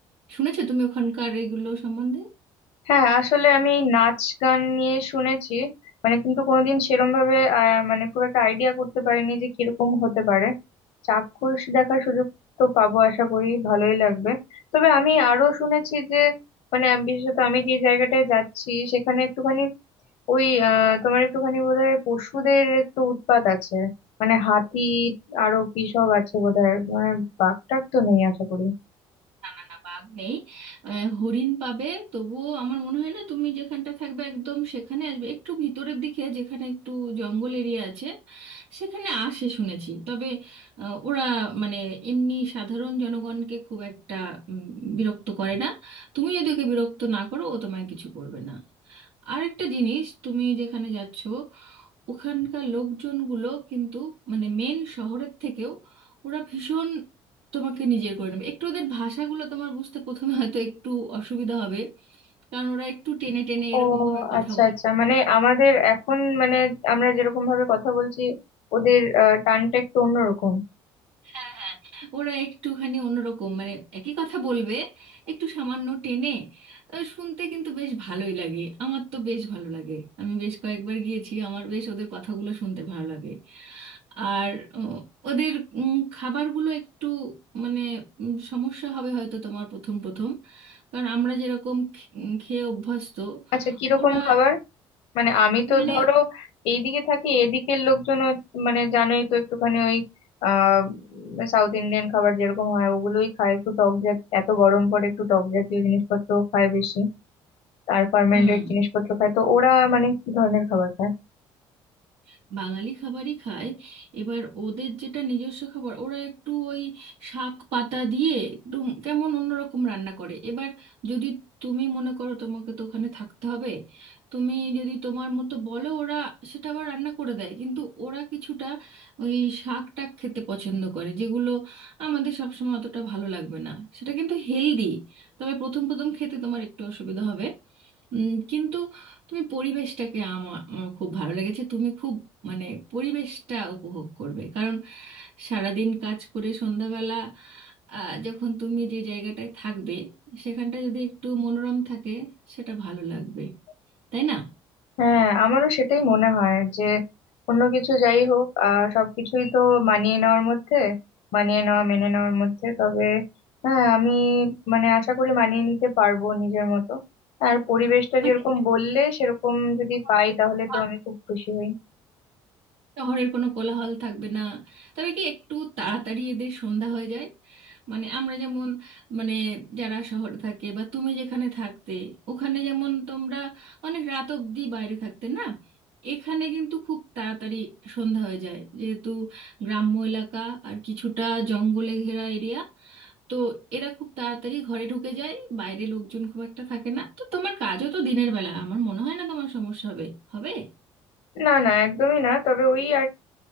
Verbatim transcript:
শুনেছো তুমি ওখানকার এগুলো সম্বন্ধে? হ্যাঁ, আসলে আমি নাচ গান নিয়ে শুনেছি, মানে কিন্তু কোনোদিন সেরকম ভাবে আহ, মানে খুব একটা আইডিয়া করতে পারিনি যে কিরকম হতে পারে। চাক্ষুষ দেখার সুযোগ তো পাবো, আশা করি ভালোই লাগবে। তবে আমি আরো শুনেছি যে মানে বিশেষত আমি যে জায়গাটায় যাচ্ছি সেখানে একটুখানি ওই আহ তোমার একটুখানি বোধহয় পশুদের একটু উৎপাত আছে, মানে হাতি আরো কি সব আছে বোধহয়, মানে বাঘ টাগ তো নেই আশা করি। না না না, বাঘ নেই। আহ, হরিণ পাবে, তবুও আমার মনে হয় না তুমি যেখানটা থাকবে একদম সেখানে আসবে, একটু ভিতরের দিকে যেখানে একটু জঙ্গল এরিয়া আছে সেখানে আসে শুনেছি। তবে আহ, ওরা মানে এমনি সাধারণ জনগণকে খুব একটা উম, বিরক্ত করে না। তুমি যদি ওকে বিরক্ত না করো ও তোমায় কিছু করবে না। আরেকটা জিনিস, তুমি যেখানে যাচ্ছ ওখানকার লোকজনগুলো কিন্তু মানে মেন শহরের থেকেও ওরা ভীষণ তোমাকে নিজের করে নেবে। একটু ওদের ভাষাগুলো তোমার বুঝতে প্রথমে হয়তো একটু অসুবিধা হবে, কারণ ওরা একটু টেনে টেনে ও এরকম ভাবে কথা আচ্ছা বলে। আচ্ছা, মানে আমাদের এখন মানে আমরা যেরকম ভাবে কথা বলছি ওদের আহ, টানটা একটু অন্যরকম। হ্যাঁ হ্যাঁ, ওরা একটুখানি অন্যরকম, মানে একই কথা বলবে একটু সামান্য টেনে। আহ, শুনতে কিন্তু বেশ ভালোই লাগে, আমার তো বেশ ভালো লাগে, আমি বেশ কয়েকবার গিয়েছি, আমার বেশ ওদের কথাগুলো শুনতে ভালো লাগে। আর উম, ওদের উম, খাবারগুলো একটু মানে উম, সমস্যা হবে হয়তো তোমার প্রথম প্রথম, কারণ আমরা যেরকম খে- উম, খেয়ে অভ্যস্ত আচ্ছা, কিরকম ওরা খাবার? মানে আমি তো মানে ধরো এইদিকে থাকি, এদিকের লোকজন মানে জানোই তো একটুখানি ওই আহ সাউথ ইন্ডিয়ান খাবার যেরকম হয় ওগুলোই খায়, একটু টক জাতীয়, এত গরম পড়ে একটু টক জাতীয় জিনিসপত্র খায় বেশি, আর হুম, ফার্মেন্টেড জিনিসপত্র খায়। তো ওরা মানে কি ধরনের খাবার খায়? বাঙালি খাবারই খায়। এবার ওদের যেটা নিজস্ব খাবার, ওরা একটু ওই শাক পাতা দিয়ে একটু কেমন অন্যরকম রান্না করে। এবার যদি তুমি মনে করো তোমাকে তো ওখানে থাকতে হবে, তুমি যদি তোমার মতো বলো ওরা সেটা আবার রান্না করে দেয়, কিন্তু ওরা কিছুটা ওই শাক টাক খেতে পছন্দ করে যেগুলো আমাদের সবসময় অতটা ভালো লাগবে না। সেটা কিন্তু হেলদি, তবে প্রথম প্রথম খেতে তোমার একটু অসুবিধা হবে। উম, কিন্তু তুমি পরিবেশটাকে আমার আমার খুব ভালো লেগেছে, তুমি খুব মানে পরিবেশটা উপভোগ করবে, কারণ সারাদিন কাজ করে সন্ধ্যাবেলা আহ, যখন তুমি যে জায়গাটায় থাকবে সেখানটা যদি একটু মনোরম থাকে সেটা ভালো লাগবে, তাই না? হ্যাঁ, আমারও সেটাই মনে হয় যে অন্য কিছু যাই হোক আহ সবকিছুই তো মানিয়ে নেওয়ার মধ্যে, মানিয়ে নেওয়া মেনে নেওয়ার মধ্যে। তবে হ্যাঁ, আমি মানে আশা করি মানিয়ে নিতে পারবো নিজের মতো। আর পরিবেশটা যেরকম বললে সেরকম যদি পাই তাহলে তো আমি খুব খুশি হই। শহরের কোনো কোলাহল থাকবে না, তবে কি একটু তাড়াতাড়ি এদের সন্ধ্যা হয়ে যায়। মানে আমরা যেমন মানে যারা শহরে থাকে বা তুমি যেখানে থাকতে ওখানে যেমন তোমরা অনেক রাত অবধি বাইরে থাকতে না, এখানে কিন্তু খুব তাড়াতাড়ি সন্ধ্যা হয়ে যায়, যেহেতু গ্রাম্য এলাকা আর কিছুটা জঙ্গলে ঘেরা এরিয়া। তো এরা খুব তাড়াতাড়ি ঘরে ঢুকে যায়, বাইরে লোকজন খুব একটা থাকে না, তো তোমার কাজও তো দিনের বেলা, আমার মনে হয় না তোমার সমস্যা হবে হবে। না না, একদমই না, তবে ওই আর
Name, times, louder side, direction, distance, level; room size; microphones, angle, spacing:
voice 1, 0.3-2.3 29.4-57.0 57.5-62.2 62.5-64.6 71.2-94.4 95.6-96.0 108.3-108.7 112.3-137.6 137.8-153.6 154.1-154.5 168.2-168.3 170.0-170.1 170.7-170.8 173.0-185.6 186.0-200.7, right 6 dB, 80° right, 1.6 m, -30 dB
voice 2, 2.9-5.7 6.0-10.5 11.1-12.3 12.6-14.4 14.7-16.4 16.7-19.7 20.3-23.9 24.2-28.7 63.7-68.3 68.7-70.6 93.8-94.6 95.1-96.3 96.6-100.0 100.4-107.1 107.9-111.1 155.0-157.0 157.5-160.9 161.3-163.2 163.6-167.0 167.4-171.0 171.3-171.7 201.3-203.1, left 5 dB, 80° left, 1.2 m, -21 dB
5.4 x 2.3 x 3.4 m
supercardioid pair, 85°, 10 cm